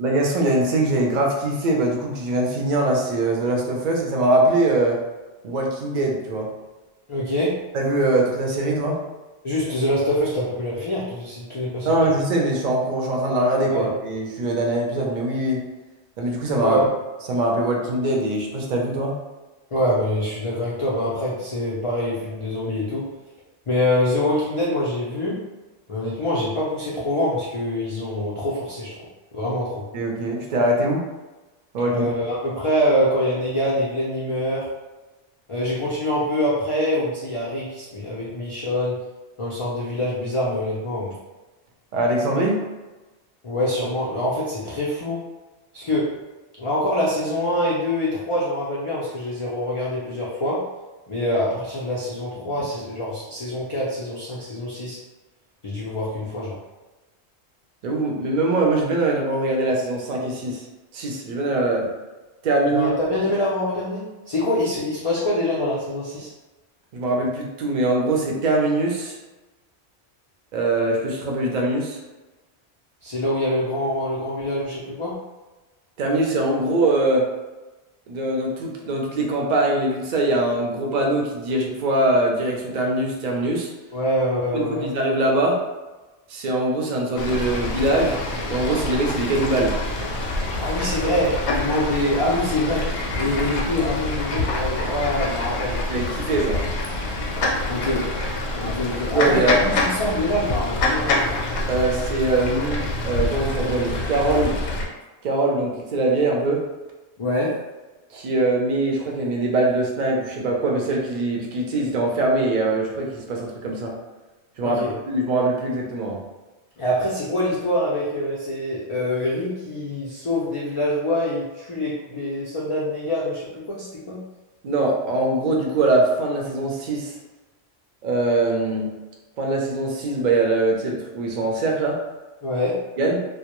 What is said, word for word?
Bah Gaston, il y a une série que j'avais grave kiffé, bah, du coup, que je viens de finir, là, c'est euh, The Last of Us, et ça m'a rappelé euh, Walking Dead, tu vois. Ok. T'as vu euh, toute la série, toi? Juste The Last of Us, t'as pas pu la finir, toi, si tout n'est pas Non, sorti. je sais, mais je suis en, cours, je suis en train de la regarder, quoi. Ouais. Et je suis au dernier épisode, mais oui, oui. Non, mais du coup, ça Ouais. m'a ça m'a rappelé Walking Dead, et je sais pas si t'as vu, toi. Ouais, mais je suis d'accord avec toi. Bah, après, c'est pareil, le film des zombies et tout. Mais euh, The Walking Dead, moi j'ai vu. Mais honnêtement, j'ai pas poussé trop loin parce qu'ils ont trop forcé, je trouve. Vraiment trop. Et ok, tu t'es arrêté où? Dans Walking Dead. Euh, à peu près euh, quand il y a Negan et Glenn qui meurent. Euh, j'ai continué un peu après, où tu sais, il y a Rick qui se met avec Michonne dans le centre de village bizarre, mais honnêtement. euh, À Alexandrie? Ouais, sûrement. Alors, en fait, c'est très flou. Parce que, là encore, la saison un et deux et trois je me rappelle bien parce que je les ai re-regardés plusieurs fois. Mais euh, à partir de la saison trois c'est genre saison quatre saison cinq saison six j'ai dû le voir qu'une fois, genre. J'avoue, mais même moi, moi j'ai bien regardé la saison cinq et six six j'ai bien euh, terminé. T'as t'as bien aimé la re-regarder? C'est quoi? Il se, il se passe quoi déjà dans la saison six? Je me rappelle plus de tout, mais en gros, c'est Terminus. Euh, je peux juste te rappeler Terminus. C'est là où il y a le grand, le grand village, je sais plus quoi? Terminus, c'est en gros, euh, dans, dans toutes dans toutes les campagnes et tout ça, il y a un gros panneau qui dit à chaque fois euh, direction Terminus, Terminus. Ouais, ouais, En fait, ouais, quand ouais. ils arrivent là-bas, c'est en gros, c'est une sorte de village. Et en gros, c'est les mecs, c'est des cannibales. Ah oui, c'est vrai. Ils mangent des... Ah oui, c'est vrai. Et les coups, un peu de jeu. Ouais, ouais, je me rappelle. J'ai kiffé ça. Ok. Donc, du coup, Après, il y a plus il me semble là, je me rappelle plus du tout. Euh, c'est euh, euh, comment ça s'appelle Carole. Carole, donc c'est la vieille un peu, Ouais. qui euh, met, je crois qu'elle met des balles de snipe, je sais pas quoi, mais celle qui, parce qu'ils tu sais, ils étaient enfermés, et euh, je crois qu'il se passe un truc comme ça. Je me rappelle, Ok. je me rappelle plus exactement. Et après, c'est quoi l'histoire avec. euh, c'est euh, Rick qui sauve des villageois et tue les, les soldats de Negan, ou je sais plus quoi, c'était quoi? Non, en gros, du coup, à la fin de la saison six euh, fin de la saison six bah, il y a le, tu sais, le truc où ils sont en cercle là, Ouais. Yann.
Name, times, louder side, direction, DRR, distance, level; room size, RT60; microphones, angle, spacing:
voice 1, 0.0-5.0 5.4-6.5 7.7-9.0 11.8-15.6 16.2-16.8 17.3-19.1 29.9-31.1 31.7-32.1 41.9-42.6 57.8-60.6 60.9-61.9 62.4-62.9 66.9-69.2 70.5-72.0 76.0-77.3 78.1-83.7 84.5-85.6 86.3-89.8 95.9-96.6 99.1-99.6 101.7-104.6 105.2-106.7 108.1-114.0 114.6-116.2 124.6-127.2 128.0-128.9 129.4-132.0 133.0-133.2, right 2 dB, 55° right, -1 dB, 0.5 m, -22 dB
voice 2, 7.1-7.7 9.4-12.0 13.7-13.9 16.6-16.9 19.7-23.1 23.7-25.4 25.9-28.9 29.3-29.9 31.8-34.7 35.5-39.0 39.4-41.1 43.4-45.2 45.7-46.2 46.6-50.6 51.1-55.0 55.6-56.6 62.7-66.3 73.0-75.2 83.9-84.9 90.6-92.9 93.2-95.8 97.7-98.1 98.5-101.3 107.2-107.6 114.6-115.0 116.8-124.2 132.4-132.9, left 1 dB, 60° left, -7 dB, 0.3 m, -25 dB
Fowl / Bird, 87.2-104.8, left 2 dB, 80° left, 0.9 m, -26 dB
2.1 x 2.1 x 2.9 m, 1.1 s
omnidirectional pair, 1.1 m